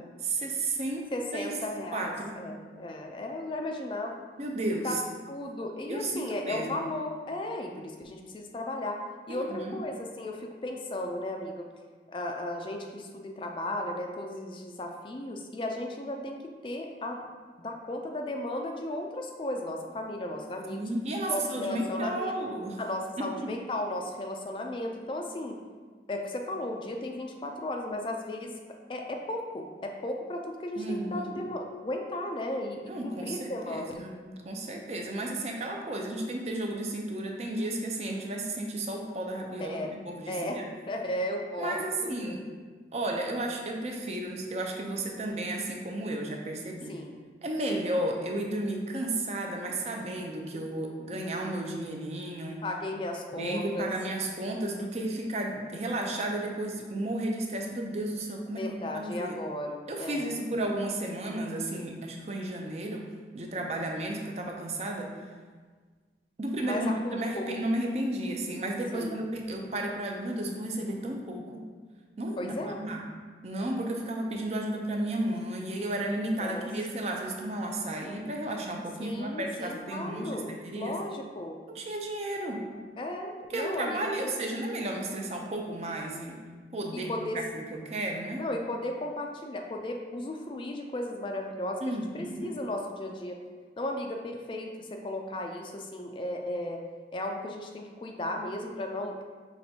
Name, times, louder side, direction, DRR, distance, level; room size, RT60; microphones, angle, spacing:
voice 1, 0.2-1.6 1.9-2.4 4.4-5.0 5.9-6.7 9.3-9.8 20.7-22.8 23.2-23.5 30.8-31.5 32.9-40.7 41.6-42.4 42.9-47.0 47.4-52.6 53.3-58.7 58.9-59.4 59.9-63.1 63.3-65.1 66.4-71.6 72.2-73.0 73.4-80.9 81.7-82.6 83.5-86.4 86.7-88.4 91.8-92.5, right 1 dB, 35° right, 1 dB, 0.5 m, -33 dB
voice 2, 1.1-4.3 4.8-5.0 5.3-9.0 9.3-11.7 12.1-17.2 17.6-20.8 21.3-22.3 22.8-25.6 26.1-28.6 28.9-34.0 39.6-39.9 40.3-40.6 40.9-42.3 46.9-47.2 52.6-53.9 58.5-60.3 66.6-67.5 68.9-69.2 72.4-72.8 76.4-76.7 79.0-81.6 83.0-84.3 86.9-87.4 88.4-93.4 93.8-96.8 97.1-99.2, left 1 dB, 30° left, 2 dB, 0.3 m, -35 dB
5.9 x 3.3 x 2.7 m, 1.5 s
head